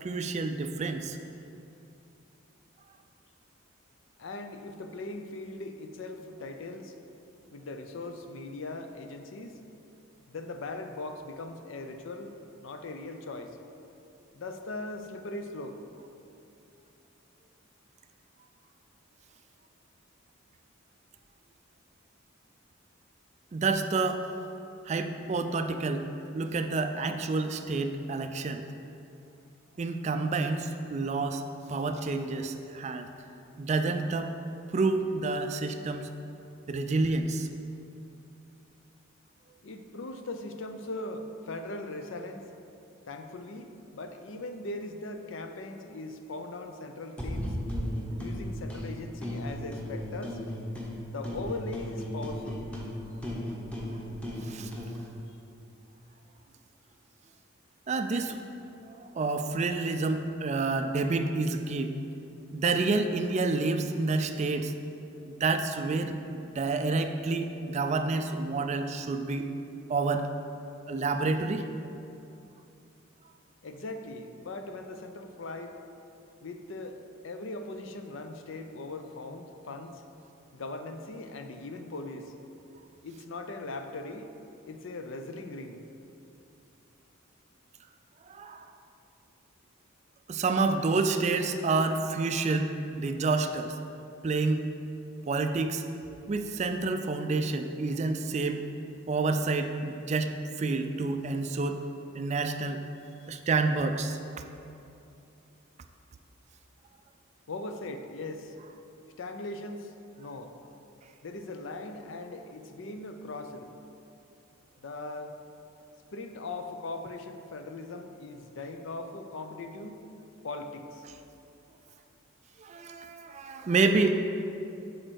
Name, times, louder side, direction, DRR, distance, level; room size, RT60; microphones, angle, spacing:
voice 1, 0.0-1.2 23.5-24.3 24.8-26.1 26.3-28.6 29.8-31.4 31.7-33.1 33.6-34.3 34.7-36.1 36.7-37.5 54.4-54.7 57.9-58.4 58.9-61.9 62.5-64.7 65.3-69.5 69.9-70.3 70.9-71.7 88.3-88.7 90.3-93.8 94.2-94.7 95.3-95.8 96.3-98.7 99.1-101.8 102.1-102.8 103.3-104.2 122.6-124.1, right 3 dB, 35° right, 7 dB, 0.3 m, -29 dB
voice 2, 4.2-6.9 7.5-9.6 10.3-13.6 14.3-15.8 39.6-42.5 43.1-47.6 48.2-50.4 51.1-52.7 55.3-55.4 73.6-75.8 76.4-77.0 77.2-80.0 80.5-82.3 83.0-84.3 84.7-85.8 103.2-103.3 107.5-108.6 109.2-110.5 111.2-113.7 114.8-115.3 116.1-120.1 120.4-121.0, left 2 dB, 65° left, 6 dB, 0.5 m, -40 dB
sound 1, 47.2-48.9 49.2-51.0 51.2-55.0, equal, 5° left, 1.0 m, -35 dB
6.5 x 4.4 x 6.3 m, 2.7 s
head